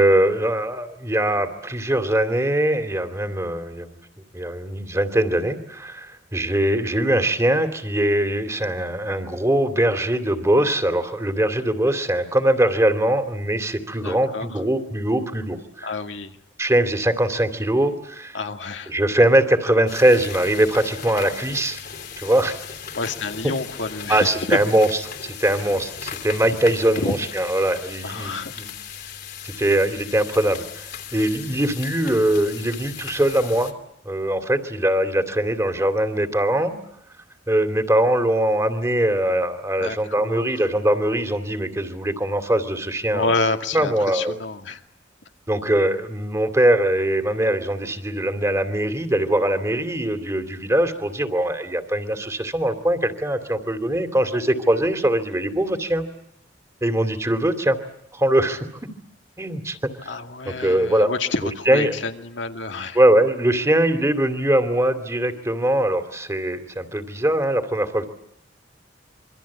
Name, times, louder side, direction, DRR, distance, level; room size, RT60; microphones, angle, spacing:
voice 1, 0.0-4.0 4.3-15.9 16.6-18.4 18.9-21.8 22.2-22.5 24.1-24.9 25.2-28.7 29.4-30.9 31.1-33.7 34.0-36.8 37.5-43.3 43.7-44.4 45.5-56.0 56.8-57.8 58.1-58.7 59.4-59.8 60.5-61.1 61.7-62.0 62.9-68.1, right 1 dB, 15° right, 7 dB, 2.6 m, -21 dB
voice 2, 14.0-14.6 15.8-16.4 18.3-19.0 23.0-24.6 25.5-25.6 27.0-27.2 28.0-28.5 39.8-40.6 43.1-44.8 60.1-63.0, left 3 dB, 85° left, 5 dB, 2.3 m, -28 dB
sound 1, 19.9-33.7, left 7 dB, 55° left, 3.2 m, -37 dB
27.0 x 24.5 x 8.6 m, 0.77 s
head